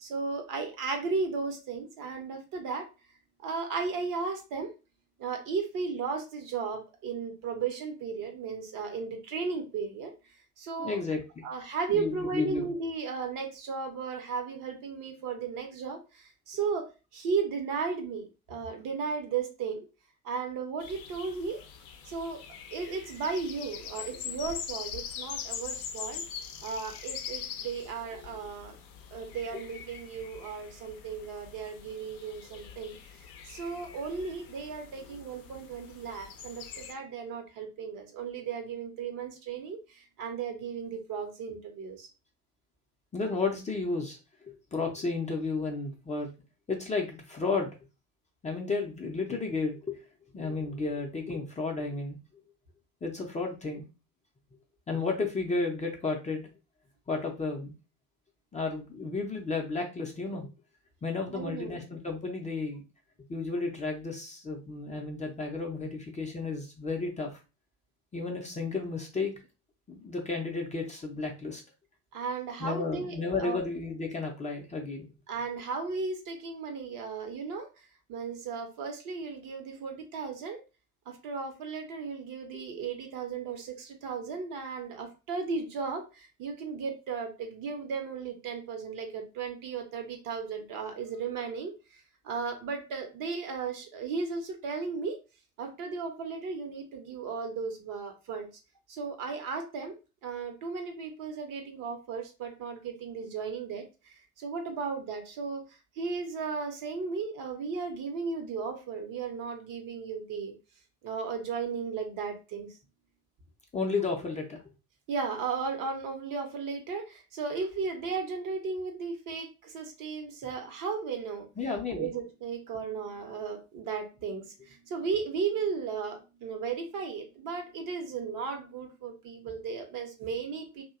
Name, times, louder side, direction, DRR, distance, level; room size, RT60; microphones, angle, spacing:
voice 1, 0.0-2.9 3.4-4.7 5.2-10.1 10.6-11.0 11.4-16.9 17.1-19.8 20.2-21.6 22.1-22.4 22.7-26.2 26.6-28.7 29.1-33.0 33.5-42.1 61.3-61.8 72.1-73.6 75.3-80.6 81.1-95.2 95.6-98.5 98.9-99.9 100.2-105.7 106.0-110.5 111.0-112.8 115.1-121.5 121.9-130.8, right 5 dB, 50° right, 5 dB, 0.8 m, -35 dB
voice 2, 10.8-11.2 11.9-12.7 43.1-44.2 44.7-46.3 46.7-47.7 48.4-50.0 50.3-52.2 53.0-53.9 54.9-56.5 57.1-57.7 58.5-60.5 61.0-62.8 63.3-67.4 68.1-69.3 69.9-71.6 72.6-75.1 113.7-114.6 121.6-122.1, left 3 dB, 15° left, 0 dB, 0.5 m, -32 dB
sound 1, 20.8-36.9, left 8 dB, 60° left, 0.6 m, -43 dB
2.5 x 2.1 x 2.4 m, 0.30 s
figure-of-eight pair, 60°, 43 cm